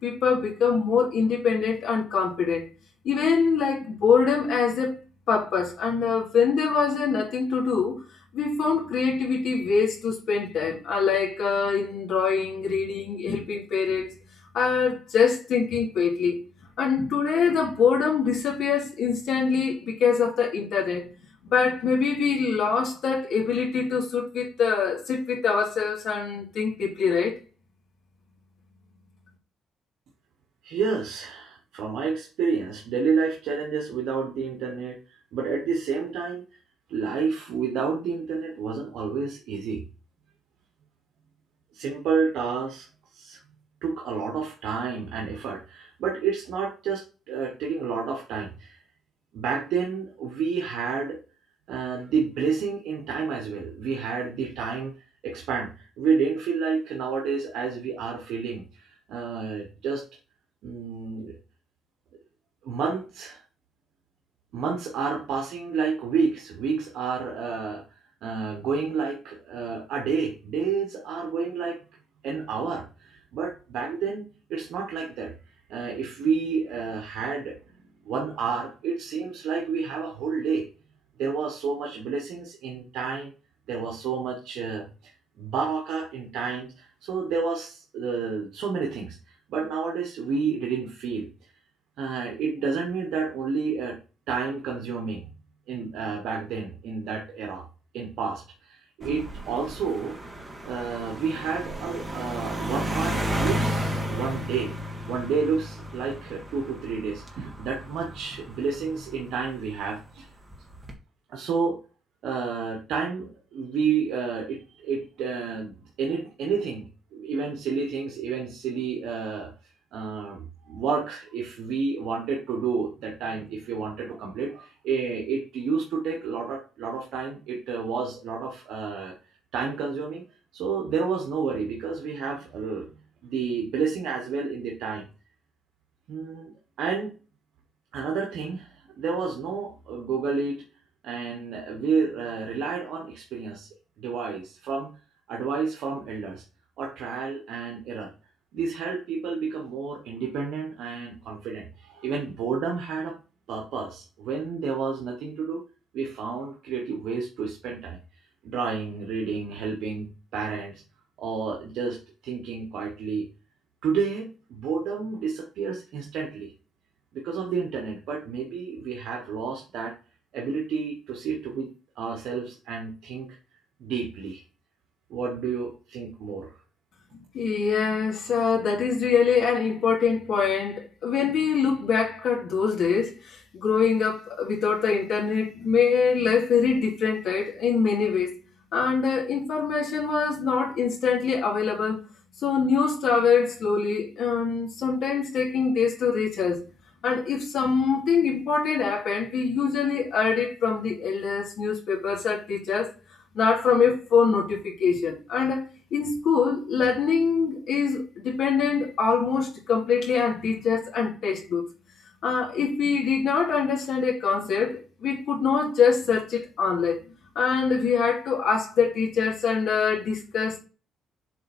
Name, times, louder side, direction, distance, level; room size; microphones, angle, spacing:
voice 1, 0.0-2.7 3.0-4.9 5.3-8.0 8.3-14.1 14.5-16.4 16.8-21.1 21.5-27.4 177.3-188.3 188.7-192.0 192.4-196.6 197.0-202.9 203.3-205.6 205.9-211.6 212.2-217.0 217.3-220.6, left 6 dB, 70° left, 2.5 m, -24 dB
voice 2, 30.6-35.0 35.3-36.4 36.9-39.8 41.7-42.9 43.1-43.4 43.8-48.8 49.3-51.2 51.7-54.9 55.2-60.0 60.6-61.4 62.6-63.4 64.5-67.8 68.2-71.8 72.2-74.2 74.5-75.3 75.7-77.6 78.0-80.7 81.2-83.3 83.7-84.9 85.4-89.2 89.5-91.3 92.0-94.0 94.3-95.2 95.7-97.7 97.9-100.2 100.6-104.7 105.1-110.3 111.3-111.8 112.2-116.8 117.1-119.5 119.9-129.1 129.5-130.2 130.5-132.9 133.2-135.1 136.1-137.1 137.9-140.7 141.0-143.7 144.0-144.9 145.3-146.4 146.8-148.1 148.5-153.2 153.5-155.6 155.9-158.0 158.4-160.8 161.2-162.0 162.2-163.3 163.8-166.5 167.1-169.9 170.3-171.7 172.0-173.4 173.8-174.4 175.1-176.5, right 5 dB, 80° right, 1.3 m, -30 dB
sound 1, 99.0-109.7 110.5-110.9, equal, 20° right, 2.0 m, -33 dB
7.6 x 3.4 x 4.4 m
cardioid pair, 90°, 0 cm